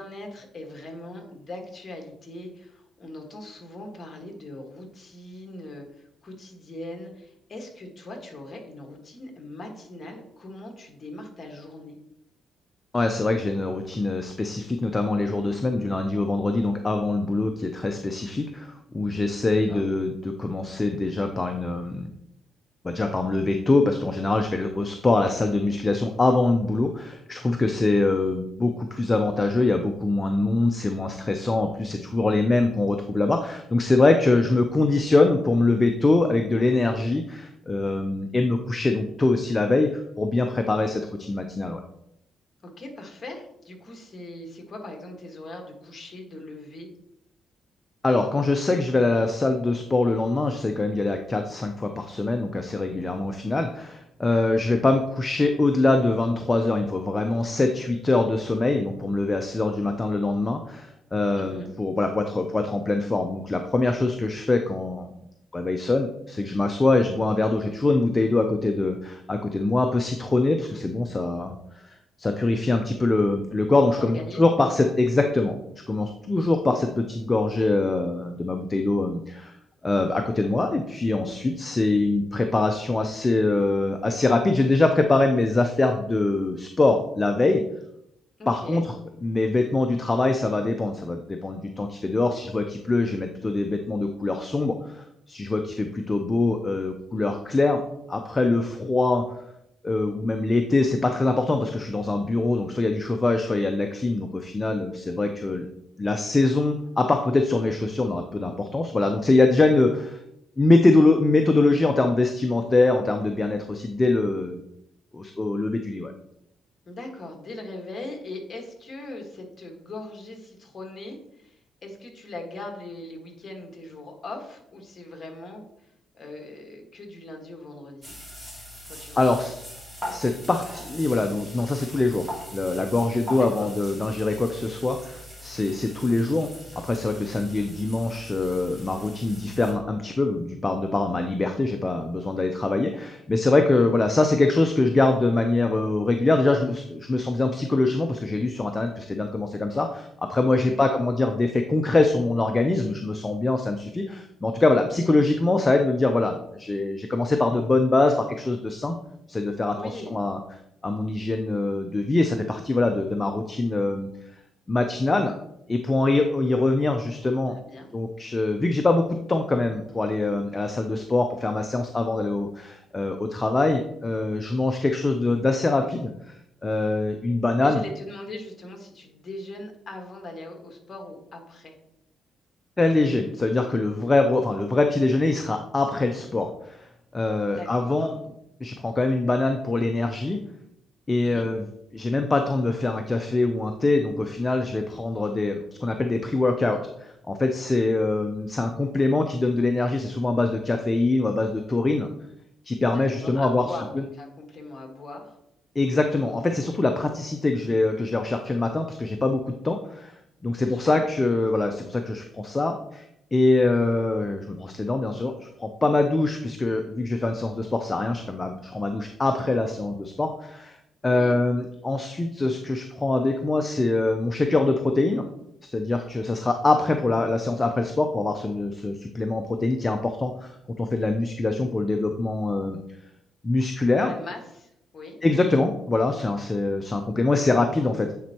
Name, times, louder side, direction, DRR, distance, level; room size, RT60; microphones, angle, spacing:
voice 1, 0.0-12.0 19.4-19.8 42.6-46.9 61.3-61.7 74.0-74.4 88.4-88.8 116.9-125.9 126.1-128.1 128.9-129.5 133.4-133.7 150.6-151.0 159.7-160.1 167.5-167.9 177.6-181.8 187.5-188.1 191.2-191.5 202.8-205.4 210.5-211.0 221.0-221.3 234.0-235.2, left 2 dB, 40° left, 2 dB, 1.6 m, -40 dB
voice 2, 12.9-22.1 22.8-41.8 48.0-65.1 65.5-71.5 72.2-75.6 75.9-79.6 79.8-87.6 88.5-88.9 89.2-97.8 98.1-99.3 99.8-105.7 106.0-110.2 110.6-114.6 115.1-116.1 129.2-129.5 130.1-136.5 136.8-159.0 159.3-160.4 160.8-164.1 164.7-165.3 165.7-167.6 167.9-176.4 176.6-177.8 182.8-186.9 187.1-188.2 188.6-190.4 191.1-191.6 191.9-202.1 202.6-203.6 204.0-204.1 205.8-210.1 210.4-213.0 213.3-220.8 221.0-225.3 225.6-230.5 230.8-232.8 233.4-234.1 235.2-238.1, left 2 dB, 25° left, 5 dB, 0.5 m, -23 dB
sound 1, 128.0-139.7, equal, 5° right, 2.5 m, -41 dB
9.1 x 4.3 x 2.9 m, 0.79 s
cardioid pair, 95°, 0 cm